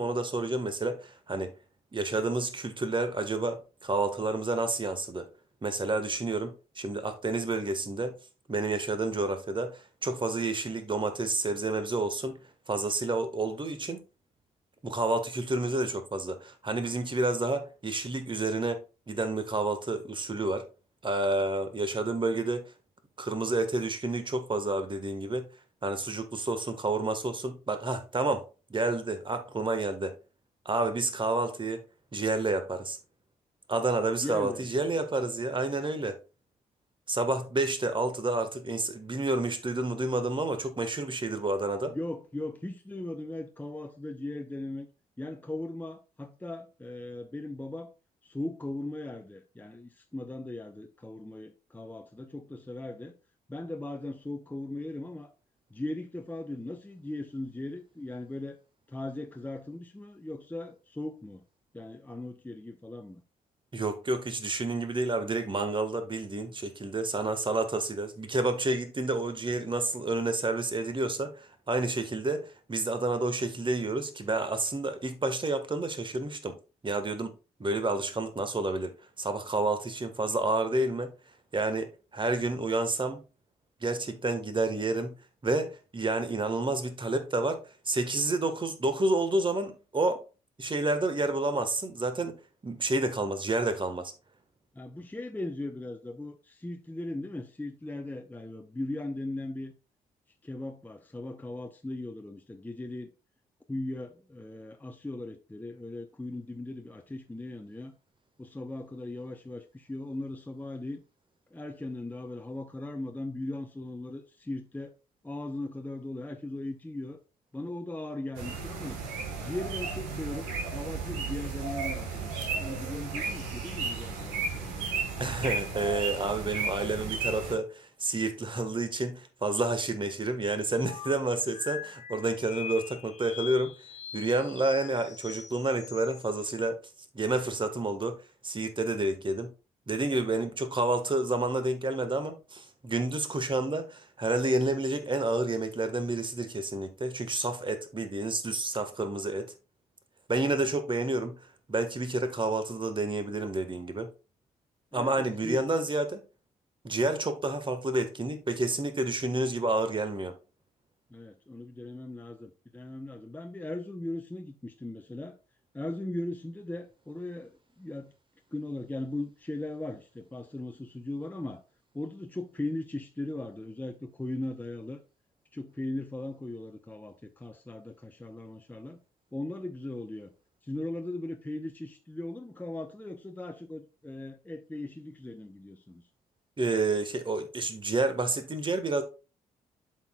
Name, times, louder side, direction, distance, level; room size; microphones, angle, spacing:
voice 1, 0.0-1.5 1.9-5.3 5.6-8.2 8.5-12.4 12.7-14.0 14.8-18.8 19.1-20.7 21.0-22.6 23.2-25.5 25.8-28.4 28.7-30.2 30.6-31.8 32.1-33.0 33.7-36.2 37.1-41.9 63.7-76.6 76.8-77.3 77.6-81.1 81.5-83.2 83.8-85.1 85.4-90.2 90.6-92.3 92.6-94.1 125.2-133.7 134.1-136.8 137.1-138.2 138.4-139.5 139.9-149.5 150.3-151.4 151.7-154.1 154.9-156.2 156.8-160.3 186.6-189.0, right 2 dB, 25° right, 1.4 m, -29 dB
voice 2, 34.2-34.7 41.9-44.9 45.2-47.9 48.2-53.1 53.5-55.3 55.7-58.6 58.9-61.4 61.7-63.2 94.7-99.7 100.4-103.1 103.7-107.9 108.4-111.0 111.5-114.9 115.2-117.2 117.5-119.0 119.4-125.1 154.9-155.6 161.1-165.4 165.7-168.1 168.5-171.6 171.9-175.0 175.5-179.0 179.3-180.3 180.6-186.0, left 2 dB, 10° left, 0.8 m, -38 dB
sound 1, 118.3-127.5, right 4 dB, 75° right, 1.3 m, -34 dB
sound 2, 130.8-136.6, left 9 dB, 35° left, 0.8 m, -43 dB
12.0 x 4.5 x 2.3 m
figure-of-eight pair, 40°, 19 cm